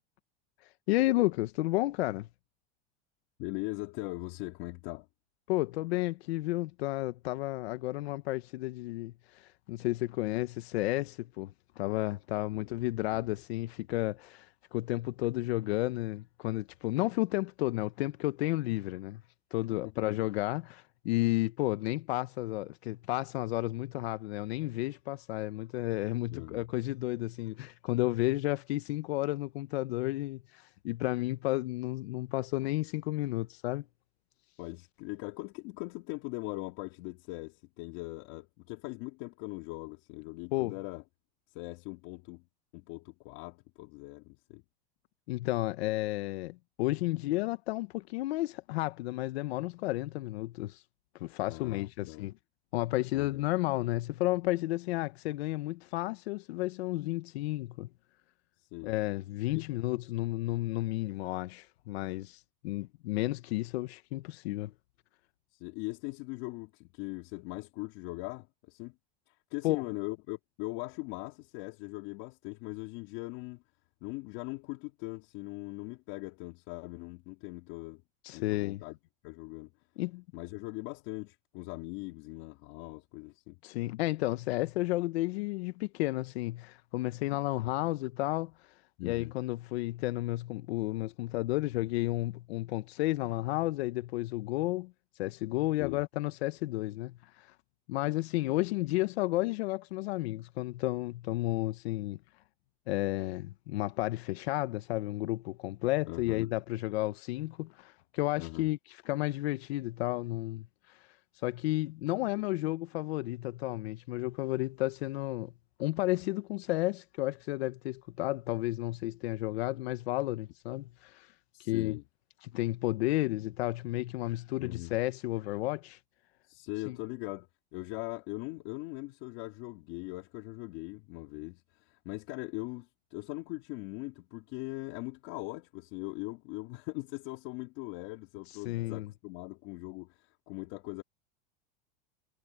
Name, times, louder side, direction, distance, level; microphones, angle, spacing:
voice 1, 0.9-2.3 5.5-19.2 19.5-33.8 40.5-40.7 45.3-50.8 51.2-52.3 52.7-57.9 58.8-64.7 69.6-69.8 78.2-78.8 80.0-80.2 83.6-88.5 89.0-94.9 95.2-97.5 97.9-102.2 102.9-108.8 109.1-111.1 111.4-115.5 115.8-121.3 121.6-122.0 122.4-126.0 126.9-127.0 138.6-139.1, left 18 dB, 75° left, 1.1 m, -32 dB
voice 2, 3.4-5.1 12.5-12.8 13.1-13.3 26.3-26.6 34.6-41.0 41.5-42.5 42.7-44.6 51.5-52.3 53.1-53.4 58.6-58.9 59.5-59.6 65.5-68.9 69.3-73.6 74.0-78.0 78.3-79.0 79.2-79.7 80.3-83.6 89.0-89.3 95.8-96.0 106.1-106.5 108.4-108.7 121.5-122.0 124.6-124.9 126.5-141.0, left 24 dB, 55° left, 2.8 m, -41 dB
supercardioid pair, 140°, 32 cm